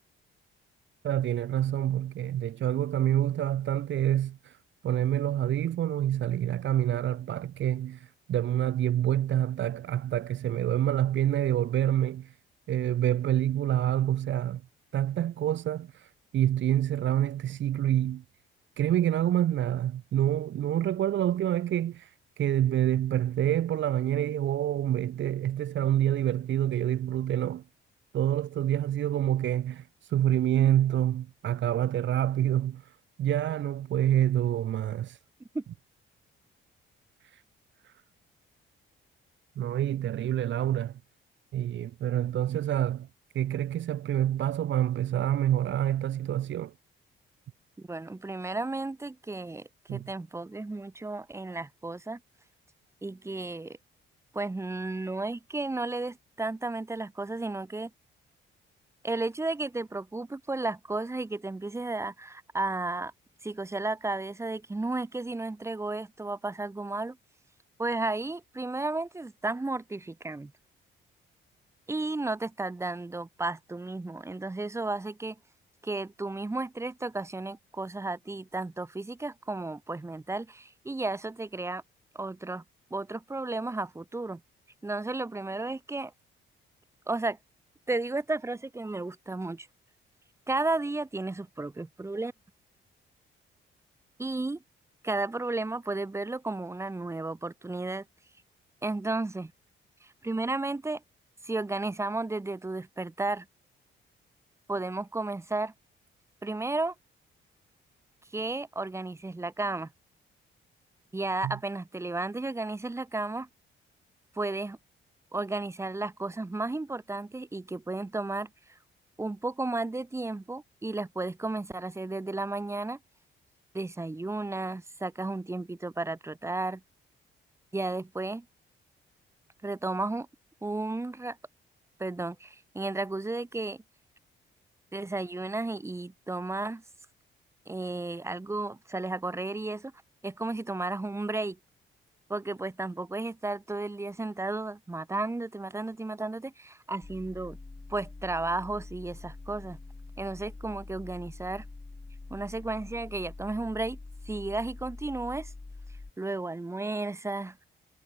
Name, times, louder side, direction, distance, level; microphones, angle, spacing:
voice 1, 1.0-4.6 4.8-12.3 12.7-14.6 14.9-18.2 18.8-27.6 28.1-35.2 37.2-37.4 37.8-37.9 39.6-41.0 41.5-43.1 43.3-46.7 49.9-50.1 111.4-111.6, right 11 dB, 65° right, 5.6 m, -27 dB
voice 2, 47.8-52.2 53.0-53.8 54.3-57.9 59.0-63.1 63.4-67.2 67.8-70.5 71.9-75.4 75.8-81.8 82.1-82.6 82.9-84.4 84.8-86.1 87.1-87.4 87.9-89.7 90.5-92.3 94.2-94.6 95.0-98.0 98.8-99.5 100.0-101.0 101.4-103.4 104.7-105.7 106.4-106.9 108.3-109.9 111.1-113.5 114.3-114.8 115.3-118.8 119.2-123.0 123.7-126.8 127.7-128.4 129.6-130.3 130.6-131.4 132.0-133.8 134.9-136.8 137.7-139.9 140.2-141.6 142.3-147.6 147.9-149.8 150.2-151.6 152.3-154.0 154.2-155.5 156.2-157.6, right 2 dB, 15° right, 4.8 m, -33 dB
sound 1, 147.0-156.1, left 3 dB, 15° left, 6.9 m, -45 dB
cardioid pair, 150°, 20 cm